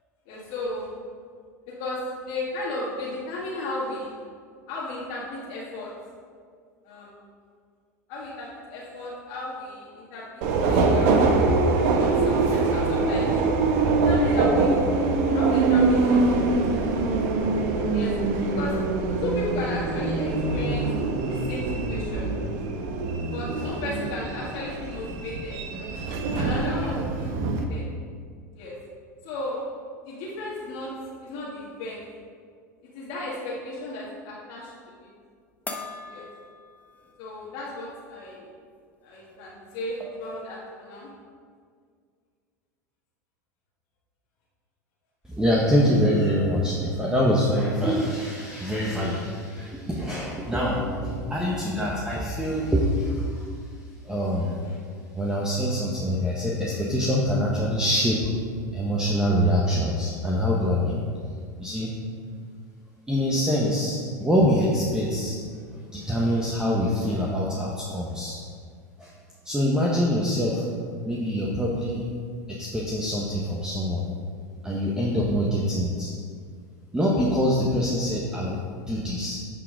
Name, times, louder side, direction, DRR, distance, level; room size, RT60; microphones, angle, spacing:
voice 1, 0.3-0.9 1.8-4.1 4.7-5.9 6.8-7.2 8.1-11.2 11.9-13.3 13.8-14.8 15.3-16.8 17.9-18.1 18.5-18.7 19.2-20.9 21.3-22.3 23.3-25.6 26.4-27.3 27.7-27.8 28.5-28.8 29.2-29.6 30.0-30.9 31.2-32.0 32.9-34.7 35.0-35.1 36.1-36.3 37.2-38.5 39.0-41.1, left 2 dB, 60° left, -7 dB, 1.8 m, -35 dB
Subway metro underground, 10.4-27.6, right 3 dB, 60° right, 1.1 m, -23 dB
sound 1, 35.7-37.3 37.7-37.8 39.3-39.4 39.7-40.4, left 2 dB, 15° left, 1.2 m, -40 dB
voice 2, 45.3-53.6 54.0-54.6 55.1-58.4 58.7-61.0 61.6-61.9 63.1-65.4 65.9-68.4 69.0-69.1 69.4-70.6 71.0-72.1 72.5-74.1 74.6-76.1 76.9-79.4, equal, 5° right, -4 dB, 1.3 m, -25 dB
9.7 x 4.9 x 5.0 m, 2.1 s
hypercardioid pair, 95°, 10 cm